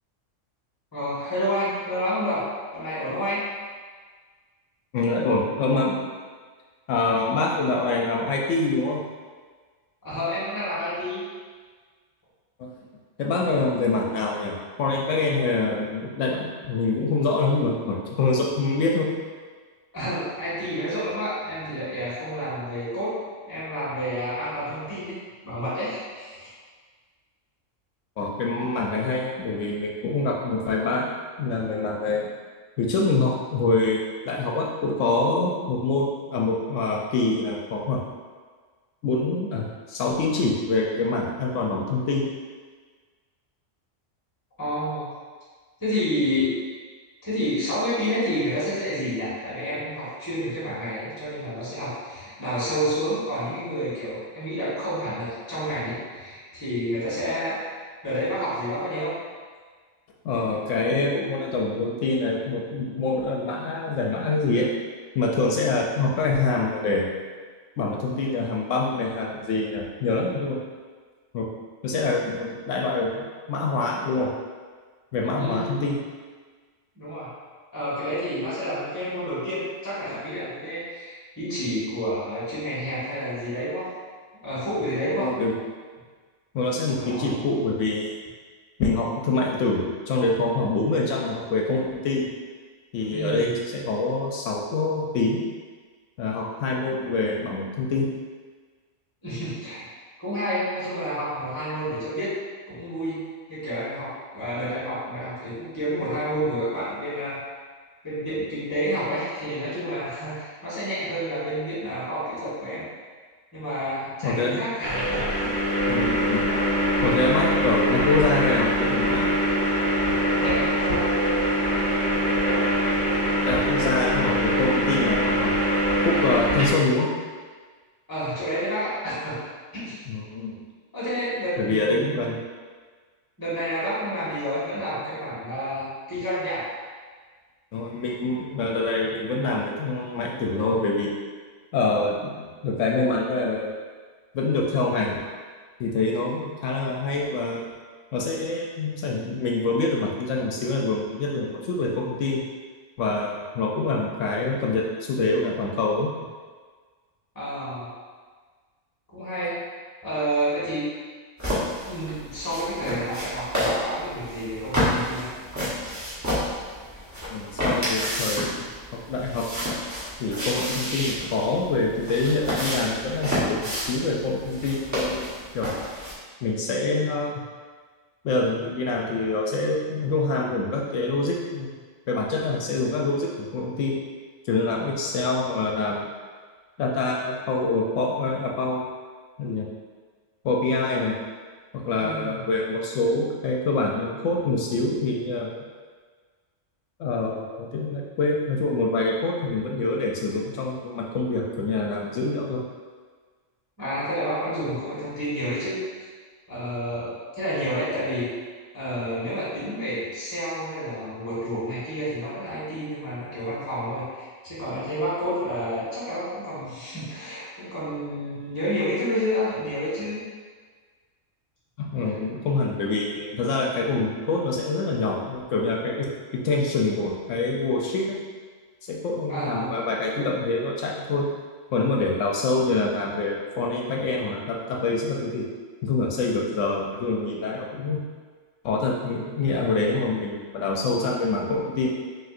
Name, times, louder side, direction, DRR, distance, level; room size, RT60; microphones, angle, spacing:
voice 1, 0.9-2.4 2.7-3.5 10.0-11.3 19.9-23.1 23.4-26.5 44.6-45.1 45.8-46.5 47.2-57.6 58.0-59.2 75.4-75.7 76.9-77.3 77.7-83.9 84.4-85.3 87.0-87.4 93.1-93.6 99.2-99.8 100.2-102.3 102.7-103.2 103.5-107.4 108.0-112.9 113.5-115.6 120.3-121.1 128.1-129.4 129.8-130.0 130.9-132.3 133.4-136.7 157.3-157.9 159.1-159.6 160.0-160.8 161.8-165.3 192.0-192.4 203.8-206.1 206.5-208.2 208.7-220.2 222.0-222.2 229.3-229.8, equal, 15° left, -10 dB, 1.4 m, -29 dB
voice 2, 4.9-6.0 6.9-9.0 12.6-12.7 13.2-19.1 28.2-31.1 31.4-32.3 32.8-38.0 39.0-42.3 60.2-64.7 65.1-67.1 67.8-70.6 71.3-71.5 71.8-74.3 75.1-76.0 85.2-85.5 86.5-88.1 88.8-92.3 92.9-95.4 96.2-98.1 114.2-114.6 115.9-116.6 117.0-119.3 123.4-125.5 126.0-127.1 130.1-130.6 131.6-132.4 137.7-141.1 141.7-143.7 144.3-145.2 145.8-147.7 148.1-152.4 153.0-156.1 167.3-168.5 168.9-169.5 170.2-175.3 175.5-175.7 176.4-177.3 178.2-181.7 182.1-184.0 184.5-186.1 186.8-188.9 189.4-189.7 190.4-191.2 191.7-195.5 197.0-202.6 221.8-226.1 226.4-228.2 228.8-231.3 231.7-235.5 235.8-238.0 238.6-241.9, left 3 dB, 75° left, -1 dB, 0.9 m, -25 dB
sound 1, 114.8-126.7, equal, 55° right, 1.1 m, -23 dB
sound 2, 161.4-176.1, left 1 dB, 15° right, 1.0 m, -30 dB
6.0 x 2.6 x 2.5 m, 1.5 s
omnidirectional pair, 1.3 m